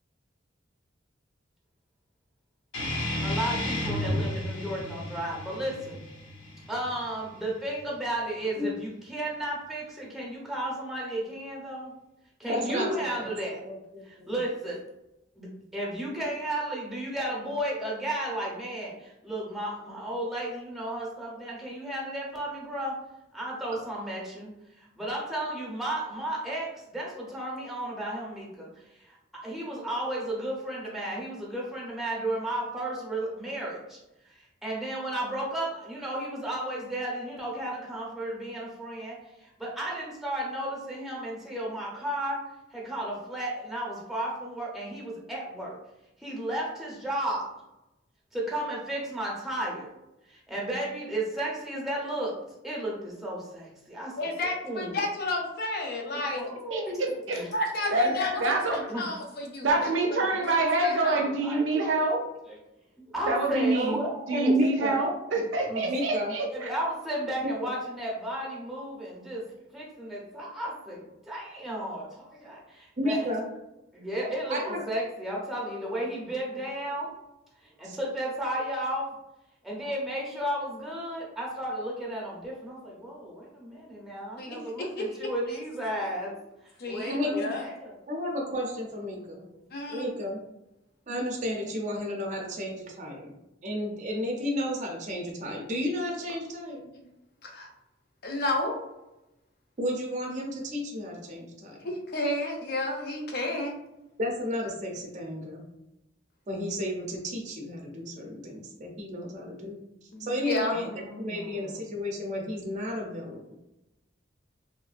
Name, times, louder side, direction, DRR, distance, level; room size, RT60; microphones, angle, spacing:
sound 1, 2.7-7.8, left 1 dB, 90° left, 0.8 m, -33 dB
voice 1, 3.2-6.0 6.7-11.9 12.4-13.6 14.3-14.7 15.4-15.5 15.7-23.0 23.3-34.0 34.3-42.4 42.7-45.8 46.2-47.5 48.3-49.9 50.3-55.0 56.1-57.1 57.3-57.5 58.9-59.1 61.0-62.0 63.0-64.6 65.7-65.8 66.5-69.4 69.7-72.6 73.0-73.3 73.9-77.1 77.8-79.1 79.6-86.4 86.8-87.9 110.7-111.7, right 1 dB, ahead, -4 dB, 0.7 m, -34 dB
voice 2, 12.5-13.3 13.6-13.8 63.7-63.9 64.3-65.0 65.9-66.3 67.6-67.7 73.0-73.5 74.5-74.8 77.8-78.0 87.1-87.5 88.1-89.5 89.9-90.4 91.1-93.3 93.6-96.9 99.8-101.9 104.2-105.6 106.5-109.8 110.2-110.9 111.2-113.4, left 1 dB, 40° right, 0 dB, 0.5 m, -32 dB
voice 3, 54.2-56.5 57.5-58.5 59.0-59.9 60.4-60.6 60.8-61.3 84.4-85.3 86.8-87.6 89.7-90.1 97.0-97.1 97.4-97.7 98.2-98.8 101.8-103.8 110.1-110.8, left 2 dB, 55° left, 1 dB, 0.6 m, -31 dB
voice 4, 56.7-57.4 57.9-58.8 59.6-62.2 63.3-64.0 64.3-66.7, right 2 dB, 85° right, 2 dB, 0.6 m, -26 dB
3.1 x 2.4 x 2.4 m, 0.91 s
head